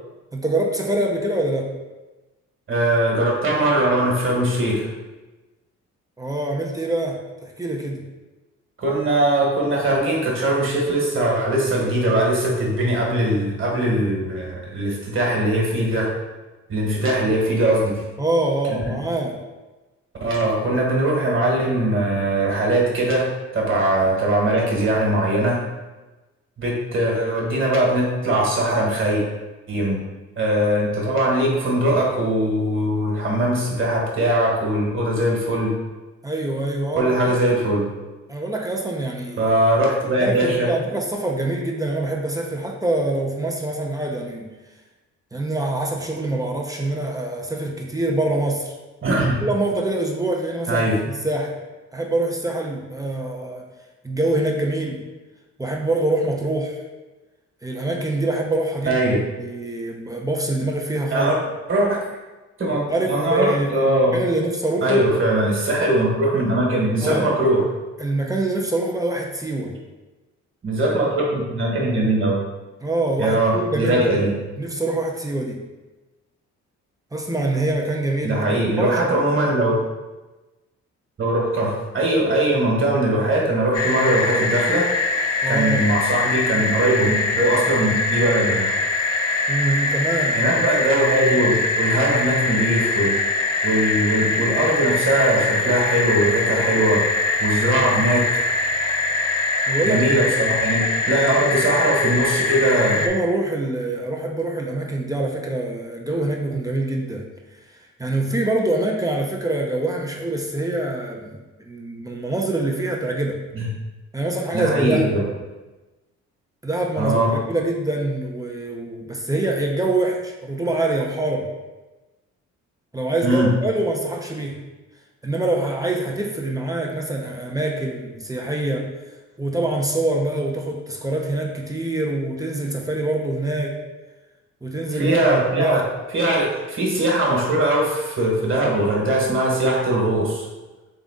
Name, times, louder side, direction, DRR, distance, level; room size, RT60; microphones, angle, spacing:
voice 1, 0.3-1.7 6.2-8.1 18.2-19.4 36.2-37.4 38.3-39.5 40.2-44.5 45.3-48.7 49.4-51.6 51.9-53.6 54.0-55.0 55.6-56.8 57.6-59.0 59.4-61.3 62.9-65.0 67.0-67.3 68.0-69.7 72.8-75.6 77.1-79.2 85.4-85.9 89.5-90.4 99.7-100.0 103.0-107.2 108.0-111.4 111.6-113.4 114.1-115.2 116.6-121.5 122.9-124.6 125.2-128.9 129.4-133.8 134.6-135.8, right 2 dB, 10° right, 0 dB, 0.6 m, -25 dB
voice 2, 2.7-4.9 8.8-16.1 16.7-18.0 18.7-18.8 20.2-23.3 23.5-25.6 26.6-29.2 29.7-30.0 30.4-35.7 36.9-37.9 39.4-40.7 49.0-49.4 50.7-51.0 58.8-59.2 61.1-61.4 61.7-62.0 62.6-64.2 64.8-67.6 70.6-72.4 73.2-74.3 78.2-79.8 81.2-84.9 85.5-88.7 90.3-93.2 93.6-97.0 97.4-98.4 99.8-103.0 113.5-113.7 114.5-115.2 117.0-117.3 123.2-123.5 134.9-135.8 136.1-140.5, right 1 dB, 40° right, -2 dB, 1.4 m, -20 dB
sound 1, 83.7-103.1, left 3 dB, 55° left, 0.7 m, -22 dB
3.8 x 3.5 x 3.6 m, 1.1 s
cardioid pair, 90°, 30 cm